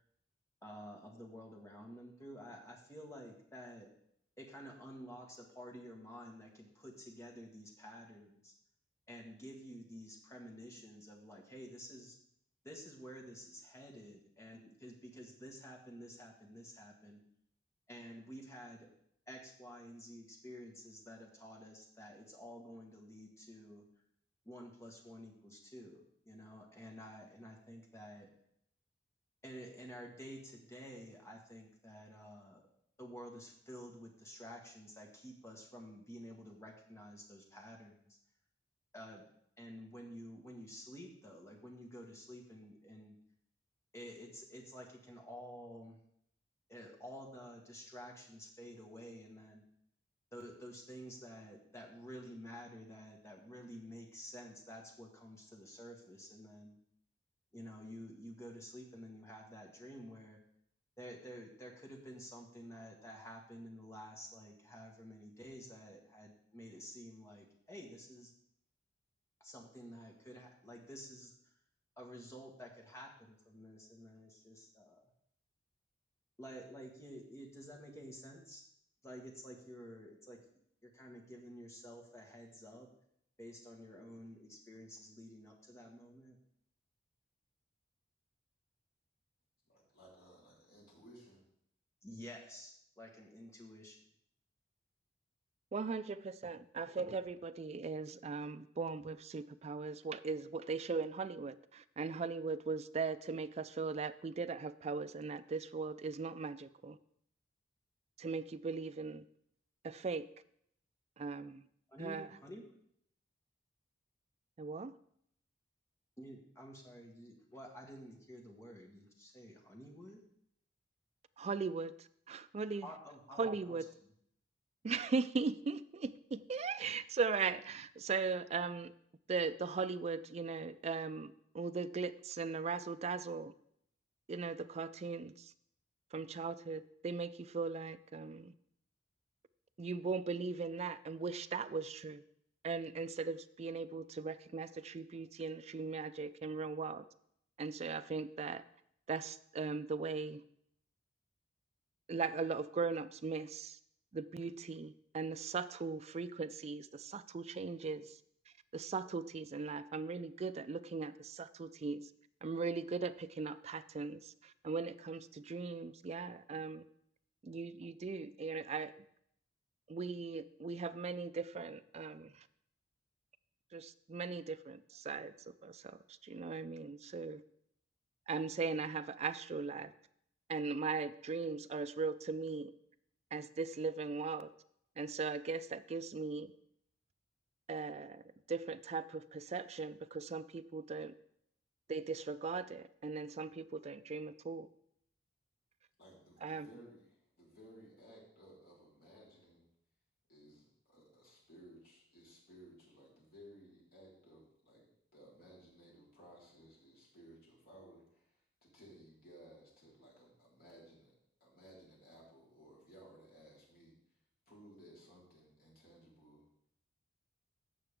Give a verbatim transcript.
uh, of the world around them through, I, I feel like that it kind of unlocks a part of your mind that can put together these patterns and give you these premonitions of like, hey, this is this is where this is headed, and because because this happened, this happened, this happened, and we've had X, Y, and Z experiences that have taught us that it's all going to lead to one plus one equals two, you know? And I and I think that in in our day to day, I think that uh, the world is filled with distractions that keep us from being able to recognize those patterns. Uh, and when you when you sleep though, like when you go to sleep, and and it, it's it's like it can all it, all the distractions fade away, and then those those things that that really matter, that that really make sense, that's what comes to the surface. And then you know you you go to sleep, and then you have that dream where there there there could have been something that that happened in the last like however many days that had made it seem like, hey, this is something that could ha- like this is a result that could happen from this. And then it's just uh like like you it, does that make any sense? Like it's like you're it's like you're kind of giving yourself a heads up based on your own experiences leading up to that moment. Like like a like an intuition. Yes, like an intuition. one hundred percent. I think everybody is um, born with superpowers. What is what they show in Hollywood, and Hollywood was there to make us feel that we didn't have powers and that this world is not magical, to make you believe in a fake. Um, honey, uh, honey. A what? You, I'm sorry. Did, what? I didn't hear the word. Did you say Honeywood? Hollywood, Holly, oh, oh, Hollywood. It's all right. So, um, the the Hollywood, you know, um, all the glitz and the razzle dazzle, you know, the cartoons from childhood, they make you feel like um you won't believe in that and wish that was true. And instead of being able to recognize the true beauty and the true magic in real world. And so I think that that's um the way, like a lot of grown-ups miss the beauty and the subtle frequencies, the subtle changes, the subtleties in life. I'm really good at looking at the subtleties. I'm really good at picking up patterns. And when it comes to dreams, yeah, um, you you do. You know, I we we have many different um just many different sides of ourselves. Do you know what I mean? So I'm saying I have an astral life, and my dreams are as real to me as this living world. And so I guess that gives me a different type of perception, because some people don't, they disregard it, and then some people don't dream at all. Like the, the um, very the very act of, of imagining is a, a spiritual is spiritual. Like the very act of like the imaginative process is spiritual. If I were to tell you guys to like um, imagine imagine an apple, or if y'all were to ask me, prove that something intangible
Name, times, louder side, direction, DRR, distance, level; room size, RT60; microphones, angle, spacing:
voice 1, 0.6-3.9 4.4-8.5 9.1-12.2 12.6-17.2 17.9-18.9 19.3-23.8 24.4-28.3 29.4-32.7 33.0-38.1 38.9-39.2 39.6-43.2 43.9-46.0 46.7-49.6 50.3-56.8 57.5-60.4 61.0-68.3 69.4-71.3 72.0-75.0 76.4-78.6 79.0-80.4 80.8-82.9 83.4-86.4 92.0-94.0 111.9-112.7 116.2-120.2 122.8-124.1, equal, 15° left, 0 dB, 1.7 m, -51 dB
voice 2, 89.7-91.4 196.0-199.6 200.3-204.8 205.1-214.0 214.5-216.5, right 1 dB, 55° left, -4 dB, 3.9 m, -59 dB
voice 3, 95.7-107.0 108.2-109.2 109.8-110.3 111.2-111.6 112.0-112.3 114.6-115.0 121.4-121.9 122.3-122.9 123.4-123.9 124.8-128.9 129.3-133.5 134.3-135.5 136.1-138.5 139.8-142.2 142.6-147.0 147.6-148.6 149.1-150.4 152.1-153.8 154.1-158.1 158.7-162.0 162.4-166.8 167.4-168.9 169.9-172.3 173.7-177.4 178.3-179.9 180.5-182.7 183.3-184.5 185.0-186.5 187.7-188.2 188.5-191.1 191.9-194.7 196.4-196.7, right 4 dB, 35° right, 12 dB, 0.3 m, -39 dB
15.5 x 5.8 x 3.7 m, 0.70 s
head